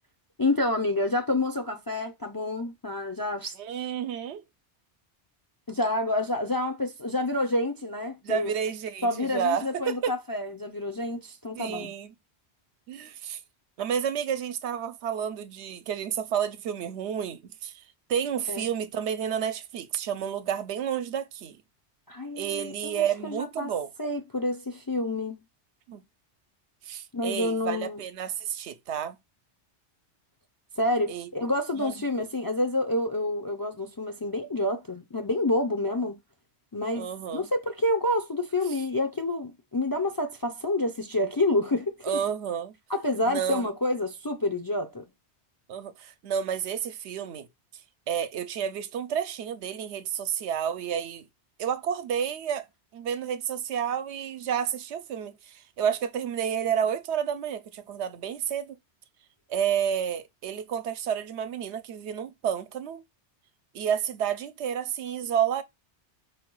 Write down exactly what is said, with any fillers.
Então, amiga, já tomou seu café? Tá bom? Tá, já, Uhum. já, agora- já, já, é uma pessoa- já virou gente, né? Já Porque virei só gente, vira gente já. depois do café. Já virou gente? Então tá bom. Sim. Mas, amiga, a gente tava falando de que a gente só fala de filme ruim. Tem um É. filme também tem na Netflix, chama Um Lugar Bem Longe Daqui. Ai, eu, Ele eu é acho que eu já muito bom. passei por esse filme, mas eu Ei, vale a não. pena assistir, tá? Sério, Ei. eu gosto de uns filmes Uhum. assim, às vezes eu, eu, eu, eu gosto de uns filmes assim, bem idiota, é bem bobo mesmo, mas não Uhum. sei por que eu gosto do filme e aquilo me dá uma satisfação de assistir aquilo, Uhum. apesar de ser uma Não. coisa super idiota. Uhum. Não, mas esse filme, é, eu tinha visto um trechinho dele em rede social e aí eu acordei é, vendo rede social e já assisti o filme. Eu acho que eu terminei ele era oito horas da manhã, que eu tinha acordado bem cedo. É, ele conta a história de uma menina que vive num pântano e a cidade inteira assim isola.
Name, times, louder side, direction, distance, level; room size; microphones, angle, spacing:
voice 1, 0.4-3.5 5.7-8.5 9.0-11.9 18.5-18.7 22.1-23.7 24.0-25.4 27.1-28.0 30.8-36.2 36.7-42.2 42.9-45.0, left 2 dB, 35° left, 0.4 m, -28 dB
voice 2, 3.6-4.4 8.2-10.1 11.6-12.1 12.9-13.4 13.8-17.8 18.1-21.6 22.4-23.9 25.9-26.0 26.8-29.2 31.1-31.3 31.8-31.9 37.0-37.5 42.0-42.8 43.3-43.7 45.7-47.5 48.1-51.3 51.6-52.7 52.9-58.8 59.5-63.0 63.7-65.6, right 8 dB, 75° right, 0.8 m, -30 dB
4.9 x 2.2 x 4.5 m
omnidirectional pair, 1.2 m